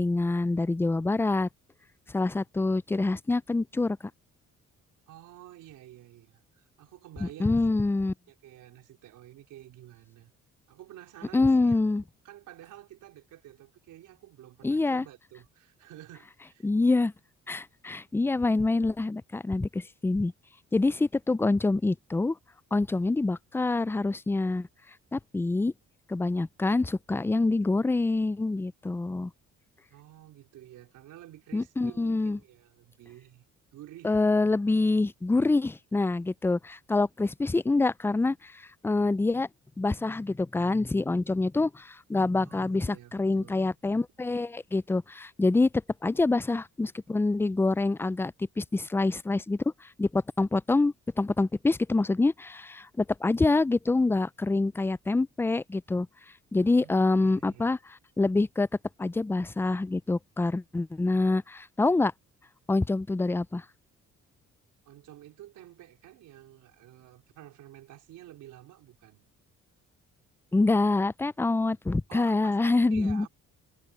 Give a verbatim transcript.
Ringan dari Jawa Barat. Salah satu ciri khasnya kencur, Kak. Oh iya iya iya. Aku kebayang sih Mm-mm. ya kayak nasi T O ini kayak gimana. Aku penasaran sih. Mm-mm. Kan padahal kita deket ya, tapi kayaknya aku belum pernah Iya, coba tuh. iya, iya main-main lah Kak nanti ke sini. Jadi si tetug oncom itu oncomnya dibakar harusnya. Tapi kebanyakan suka yang digoreng gitu. Oh gitu ya, karena lebih crispy mungkin Mm-mm. ya, lebih gurih. Eh, lebih gurih. Nah, gitu. Kalau crispy sih enggak karena eh, dia basah gitu kan. Si oncomnya tuh nggak bakal Oh bisa iya kering betul. kayak tempe gitu. Jadi tetap aja basah meskipun digoreng agak tipis di slice-slice gitu, dipotong-potong, potong-potong tipis gitu maksudnya, tetap aja gitu nggak kering kayak tempe gitu. Jadi em, Iya iya. apa lebih ke tetap aja basah gitu karena tahu nggak oncom tuh dari apa? Oncom itu tempe kan yang eh, fer- fermentasinya lebih lama bukan? Enggak, tetot, Oh apa sih? bukan. Iya,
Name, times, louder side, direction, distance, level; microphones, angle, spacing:
voice 1, 0.0-1.5 2.1-4.0 7.2-8.1 11.3-12.0 14.6-15.0 16.6-17.1 17.5-20.3 20.7-22.3 22.7-24.7 25.1-25.7 26.1-29.3 31.5-32.4 34.0-39.5 39.8-45.7 46.0-49.6 50.0-56.1 56.5-58.7 59.0-62.1 62.7-63.6 70.5-73.3, left 3 dB, 10° left, 0.4 m, -26 dB
voice 2, 5.1-7.6 8.3-10.3 10.7-11.8 12.2-16.7 29.9-33.4 33.7-34.2 42.4-43.6 56.5-57.7 64.9-69.3 72.1-73.3, right 13 dB, 85° right, 4.3 m, -50 dB
cardioid pair, 90°, 30 cm